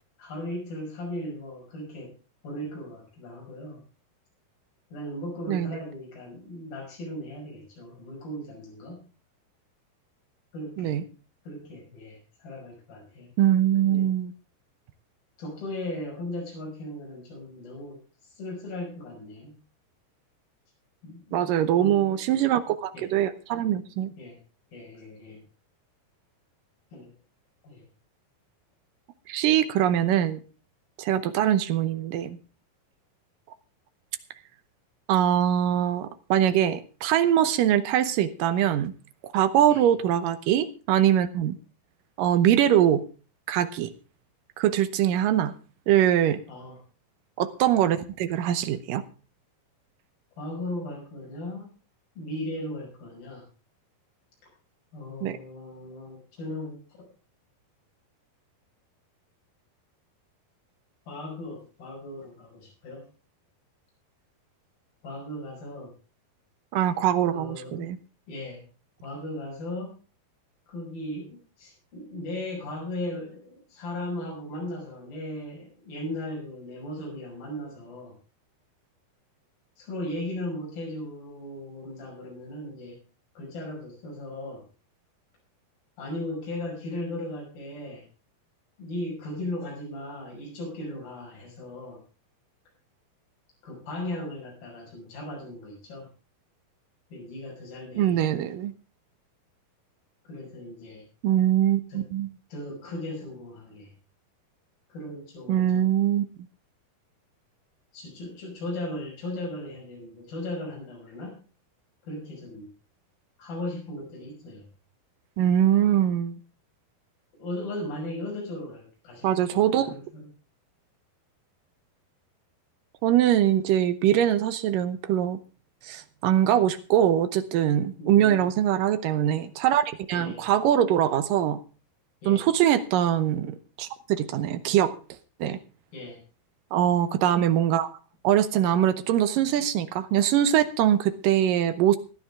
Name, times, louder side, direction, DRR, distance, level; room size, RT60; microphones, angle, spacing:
voice 1, 0.2-2.1 2.4-3.8 4.9-9.0 10.5-11.0 11.5-13.3 13.8-14.1 15.4-18.0 18.3-19.5 21.0-22.4 22.9-23.1 24.2-24.4 24.7-25.4 26.9-27.1 27.6-27.9 39.7-39.9 46.5-46.8 50.4-51.7 52.2-53.4 54.9-56.8 61.1-63.0 65.0-65.9 67.3-67.9 68.3-68.6 69.0-69.9 70.7-78.2 79.8-83.0 83.4-84.6 86.0-88.1 88.8-92.0 93.6-96.1 97.1-98.2 100.2-101.0 101.9-102.0 102.5-103.9 104.9-105.9 107.9-111.4 112.0-112.7 113.4-114.7 117.4-120.3 128.0-128.5 130.1-130.4 132.2-132.5 135.9-136.2, left 1 dB, 65° left, -2 dB, 7.6 m, -37 dB
voice 2, 5.5-5.8 10.8-11.0 13.4-14.3 21.3-24.1 29.3-30.4 31.0-32.4 35.1-38.9 39.2-41.5 42.2-43.0 43.5-43.9 44.6-45.5 45.9-46.4 47.4-49.0 55.2-55.4 66.7-68.0 98.0-98.7 101.2-102.3 105.5-106.3 115.4-116.4 119.2-119.9 123.0-125.4 125.8-131.6 132.3-134.9 135.4-135.6 136.7-137.9 138.2-142.0, right 11 dB, 75° right, 12 dB, 2.2 m, -23 dB
17.0 x 11.5 x 3.6 m, 0.34 s
omnidirectional pair, 4.6 m